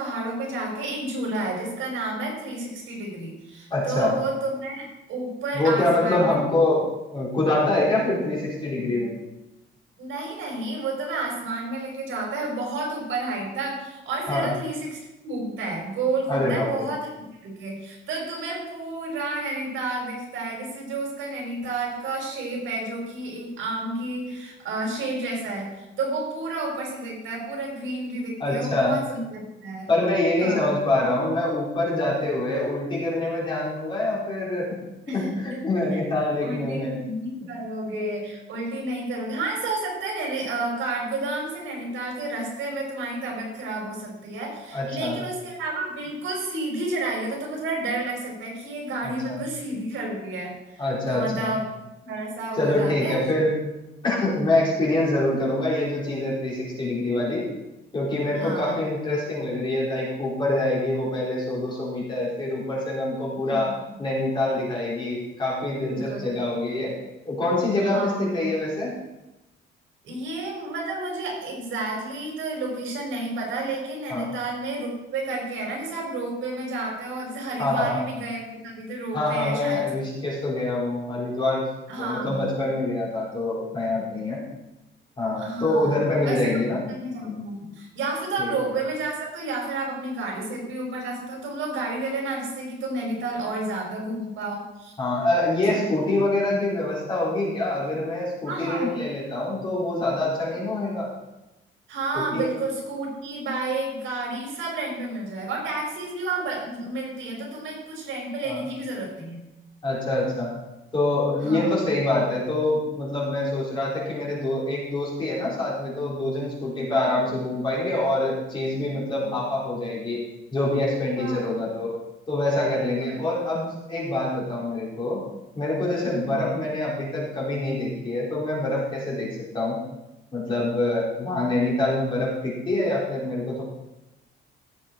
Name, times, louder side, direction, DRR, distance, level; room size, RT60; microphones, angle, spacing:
voice 1, 0.0-6.3 10.0-29.9 30.4-30.7 35.1-35.3 36.4-51.7 52.0-53.2 58.3-58.8 63.3-63.7 65.8-66.4 67.8-68.5 70.0-79.8 81.9-82.5 85.4-86.6 86.9-95.0 98.5-99.0 100.5-100.6 101.9-109.4 111.4-111.8 117.2-117.3 119.2-119.4 121.2-121.5 122.7-123.2 126.0-126.4, right 2 dB, 75° right, -1 dB, 5.3 m, -31 dB
voice 2, 3.7-4.2 5.5-6.8 7.1-9.3 14.3-14.5 16.3-16.9 28.4-29.0 29.9-34.8 35.1-36.9 37.4-37.5 44.7-45.2 49.0-49.4 50.8-51.5 52.5-53.5 54.0-57.4 57.9-63.7 64.0-66.9 67.2-69.0 74.1-74.3 77.6-78.0 79.1-81.6 82.0-84.4 85.2-86.8 87.2-87.4 88.4-88.5 95.0-101.1 102.1-102.5 108.4-108.6 109.8-110.5 110.9-120.2 120.5-121.9 122.3-125.2 125.5-129.8 130.3-133.6, left 2 dB, 25° left, -5 dB, 4.0 m, -25 dB
16.0 x 7.8 x 4.6 m, 0.97 s
cardioid pair, 170°, 20 cm